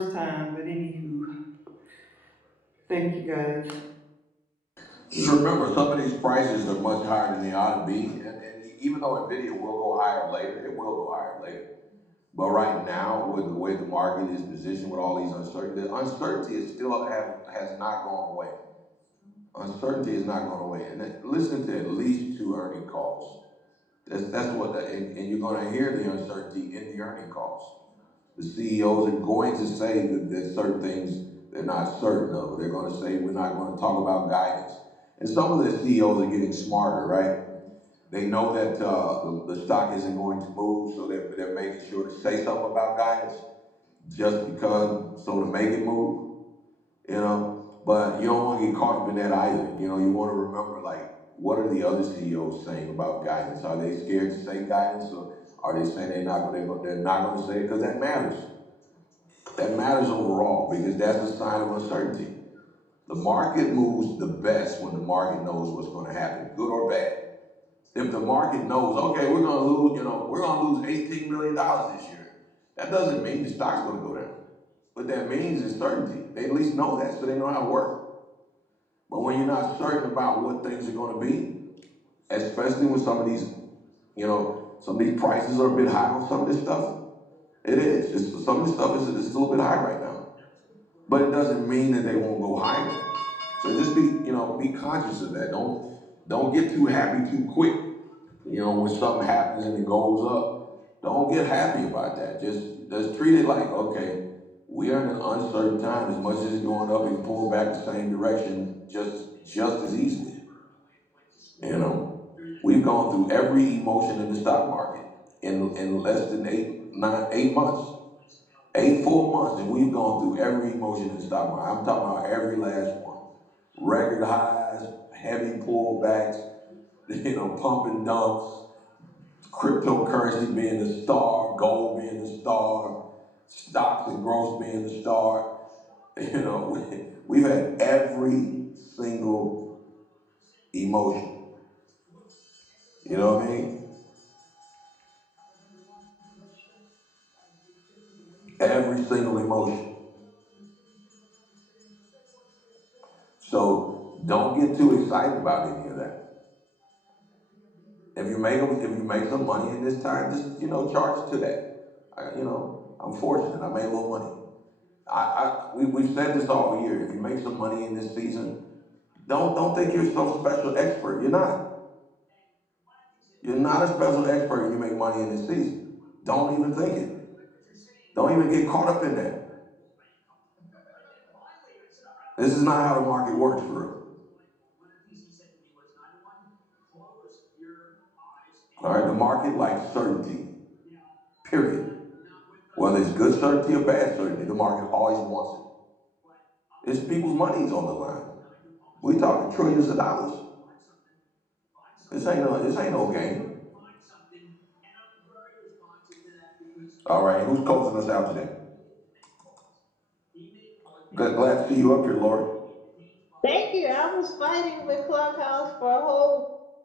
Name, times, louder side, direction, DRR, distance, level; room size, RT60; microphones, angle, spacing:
voice 1, 0.0-1.4 1.9-2.0 2.9-3.8, equal, 10° right, -1 dB, 2.2 m, -30 dB
voice 2, 4.8-11.6 12.3-18.5 19.5-23.2 24.1-27.5 28.4-31.2 31.5-34.8 35.2-37.3 38.1-43.4 44.0-46.2 47.1-47.5 47.8-51.0 51.4-55.2 55.6-58.4 59.5-62.3 63.1-67.1 68.0-72.3 72.8-74.3 75.0-77.9 79.1-81.5 82.3-83.5 84.2-84.5 84.8-86.9 87.6-90.2 91.1-95.7 96.3-97.7 98.4-100.5 101.0-104.1 104.7-110.3 111.4-112.0 112.4-115.0 115.4-117.9 118.7-123.1 123.7-126.4 127.1-128.6 129.5-132.9 133.5-135.5 136.2-137.0 137.3-138.5 138.8-139.5 140.7-141.3 142.5-142.6 143.1-144.0 144.6-144.7 145.9-146.0 148.6-149.8 153.4-153.8 154.2-156.1 158.2-161.5 162.2-162.7 163.0-164.3 165.1-168.5 169.3-171.6 173.4-175.7 176.2-177.1 178.1-179.3 180.9-181.0 181.4-181.7 182.1-183.9 186.0-186.3 187.0-187.2 187.6-187.9 188.2-188.4 188.8-190.4 191.4-191.9 192.3-192.4 192.7-195.5 196.7-198.3 199.0-200.4 202.1-203.5 203.8-204.4 204.8-205.1 205.3-205.6 206.2-206.5 207.1-208.5 210.4-212.5 213.3-213.4, equal, 15° left, -1 dB, 2.1 m, -25 dB
voice 3, 213.4-216.4, left 3 dB, 45° left, 3 dB, 0.6 m, -24 dB
7.4 x 3.6 x 5.7 m, 0.98 s
wide cardioid pair, 65°, 17 cm